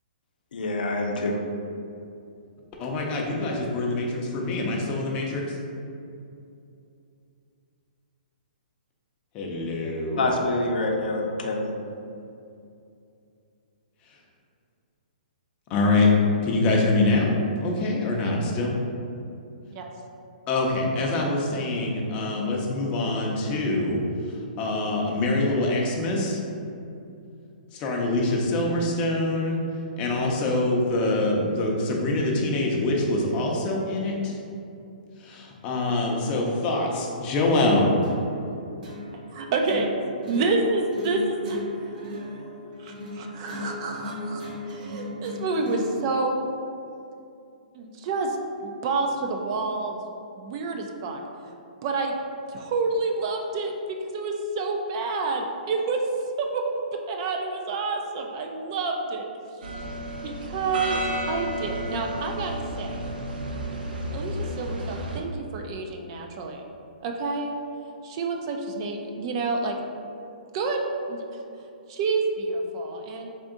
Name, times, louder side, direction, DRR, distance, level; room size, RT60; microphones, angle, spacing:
voice 1, 0.5-1.3 10.2-11.7, left 2 dB, 75° left, 1 dB, 0.6 m, -26 dB
voice 2, 2.8-5.6 9.3-10.2 15.7-16.1 16.4-17.3 17.6-18.8 20.5-24.0 24.3-26.4 27.7-29.6 30.0-34.4 35.2-37.9, left 2 dB, 20° left, -1 dB, 0.5 m, -25 dB
sound 1, 38.0-46.0, left 2 dB, 60° right, 1.2 m, -37 dB
voice 3, 39.3-39.9 40.3-42.5 42.8-46.4 47.7-50.0 50.4-51.2 51.8-52.1 52.5-56.0 56.4-56.8 57.1-59.3 60.2-61.0 61.3-63.0 64.1-66.6 67.0-67.5 68.0-69.7 70.5-70.8 71.1-71.4 71.9-73.3, right 3 dB, 35° right, 2 dB, 0.3 m, -29 dB
sound 2, 59.6-65.2, right 1 dB, 85° right, 0.6 m, -32 dB
3.5 x 2.6 x 3.7 m, 2.6 s
hypercardioid pair, 160°, 5 cm